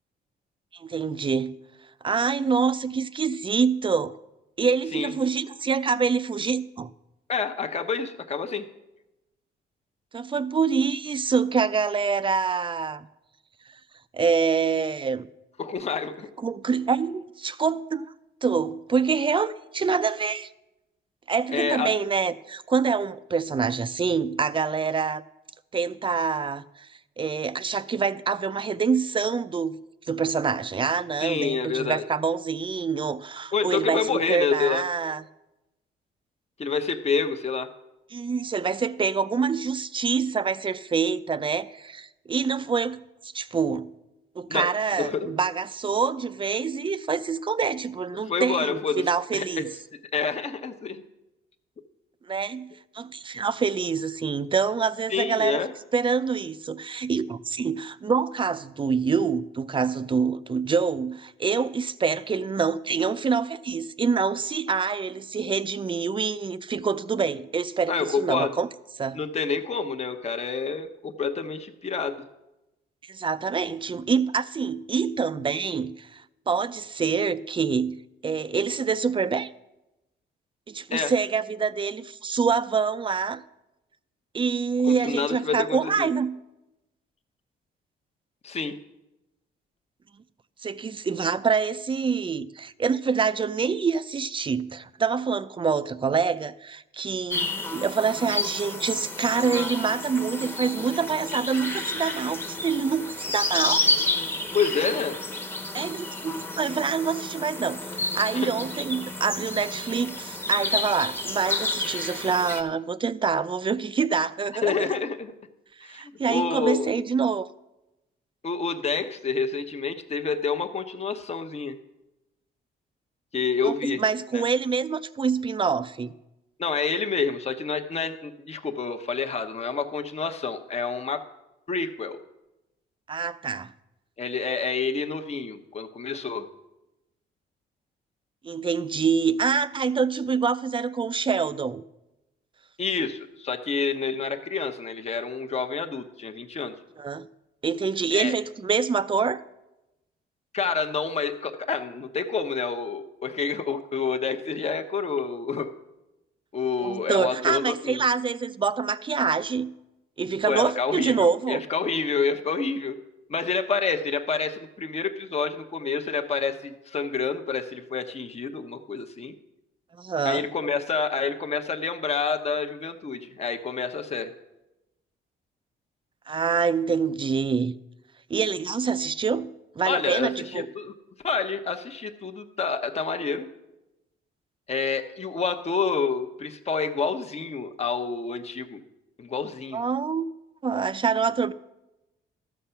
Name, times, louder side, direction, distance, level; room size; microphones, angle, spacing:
voice 1, 0.8-1.6 2.0-4.2 4.6-6.9 10.1-13.1 14.1-15.3 16.4-18.1 18.4-20.5 21.3-25.2 25.7-26.9 27.2-29.8 30.1-35.2 38.1-43.9 44.4-49.7 52.3-52.7 52.9-55.6 55.9-68.7 69.0-69.2 73.0-78.0 78.2-79.5 80.7-83.4 84.3-86.4 90.6-103.9 105.7-114.9 115.8-117.5 123.6-126.1 133.1-133.7 138.4-141.8 147.0-147.3 147.6-149.4 156.8-159.7 160.2-161.6 170.0-170.5 176.3-177.7 178.3-179.5 179.8-180.7 189.7-190.3 190.6-191.5, right 5 dB, 25° right, 0.5 m, -26 dB
voice 2, 7.3-8.6 15.6-16.3 21.5-21.9 31.2-32.0 33.5-34.8 36.6-37.7 44.5-44.7 45.0-45.3 48.3-49.0 49.3-49.6 50.1-51.0 55.1-55.7 67.9-68.5 69.1-72.2 80.9-81.1 84.8-86.1 88.4-88.8 104.5-105.2 108.4-108.7 114.6-115.3 115.8-116.0 116.3-117.0 118.4-121.8 123.3-124.0 124.3-124.4 126.6-131.2 131.7-132.2 134.2-136.5 142.8-146.7 148.1-148.3 150.5-155.7 156.5-158.0 160.5-163.0 163.3-169.3 170.2-174.3 179.8-180.9 181.2-183.5 184.7-188.8 189.2-189.8, left 5 dB, 30° left, 0.9 m, -28 dB
sound 1, 97.3-112.6, left 2 dB, 10° left, 1.0 m, -30 dB
12.5 x 6.7 x 5.6 m
cardioid pair, 90°, 20 cm